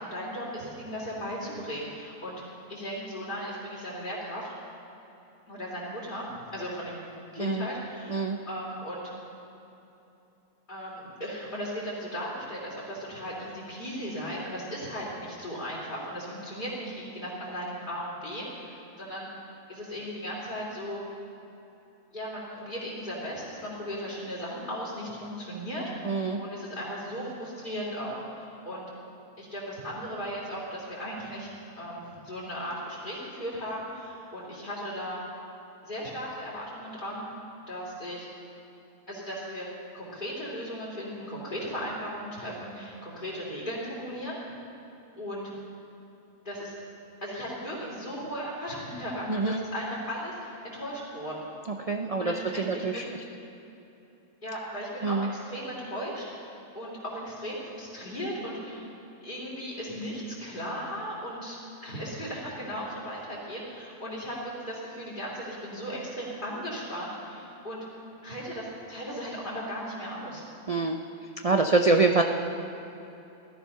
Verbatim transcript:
Dein Job ist es, ihm das ja beizubringen. Und ich denke so: „Nein, jetzt bin ich seine Lehrkraft oder seine Mutter“, also von dem Kind Mhm. halt. Mhm. Ähm, und ähm, und das wird dann so dargestellt, als ob das total easy peasy sei und das ist halt nicht so einfach und das funktioniert nicht irgendwie nach Anleitung A und B, sondern es ist irgendwie die ganze Zeit so ja, man probiert irgendwie sein Bestes, man probiert verschiedene Sachen aus, nichts funktioniert Mhm. und es ist einfach so frustrierend auch. Und ich glaube, das andere war jetzt auch, dass wir eigentlich, ähm, so 'ne Art Gespräch geführt haben und ich hatte da sehr starke Erwartungen dran, dass ich also, dass wir konkrete Lösungen finden, konkrete Vereinbarungen treffen, konkrete Regeln formulieren und das ist also, ich hatte wirklich so hohe Erwartungen daran und das Mhm. ist einfach alles enttäuscht worden. Okay. Oh, Und das ich hört sich bin ich natürlich bin schlecht ja, weil ich bin auch Mhm. extrem enttäuscht und auch extrem frustriert und irgendwie ist nichts klar und es wird einfach genauso weitergehen. Und ich habe wirklich das Gefühl die ganze Zeit, ich bin so extrem angespannt und halte das teilweise halt auch einfach gar nicht mehr aus. Mhm. Ah, das hört sich auf jeden Fall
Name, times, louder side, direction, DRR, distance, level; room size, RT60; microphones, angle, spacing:
voice 1, 0.0-2.4 2.7-4.5 5.5-6.3 6.5-7.0 7.3-9.1 10.7-19.4 19.7-21.0 22.1-28.9 29.4-35.2 35.8-37.3 37.7-38.3 39.1-39.7 39.9-44.4 45.2-45.5 46.4-46.8 47.2-51.5 52.2-53.1 54.4-58.8 59.2-67.8 68.2-70.4, equal, 30° left, -8 dB, 3.4 m, -36 dB
voice 2, 8.1-8.4 26.0-26.4 49.3-49.6 51.9-53.0 55.0-55.3 70.7-71.0 71.4-72.2, right 3 dB, 50° right, 3 dB, 0.4 m, -25 dB
16.0 x 13.0 x 5.7 m, 2.9 s
omnidirectional pair, 1.6 m